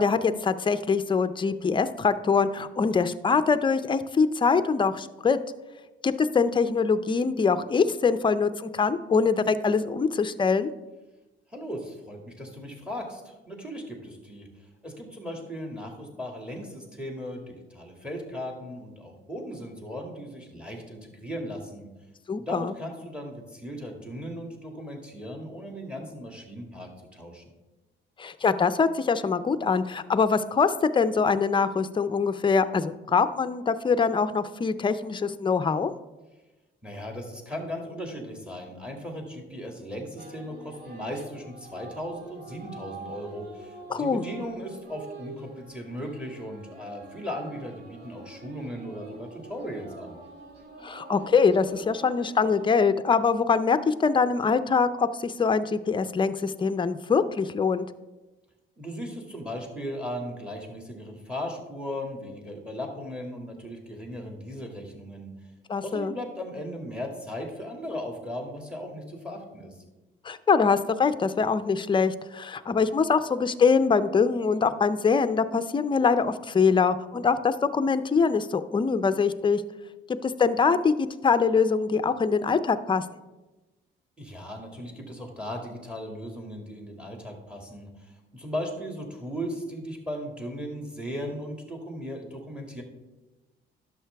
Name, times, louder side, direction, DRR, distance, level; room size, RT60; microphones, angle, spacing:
voice 1, 0.0-5.4 6.0-10.7 22.3-22.7 28.2-35.9 43.9-44.2 50.8-57.9 65.7-66.1 70.2-79.6 80.2-83.0, left 5 dB, 25° left, 11 dB, 0.5 m, -23 dB
voice 2, 11.5-14.5 14.8-21.9 22.4-27.5 36.8-50.2 58.8-65.3 65.8-69.8 84.2-92.8, equal, 5° right, 2 dB, 2.2 m, -37 dB
sound 1, 40.2-52.7, right 3 dB, 55° right, 1.9 m, -45 dB
11.0 x 6.6 x 3.4 m, 1.1 s
cardioid pair, 90°, 20 cm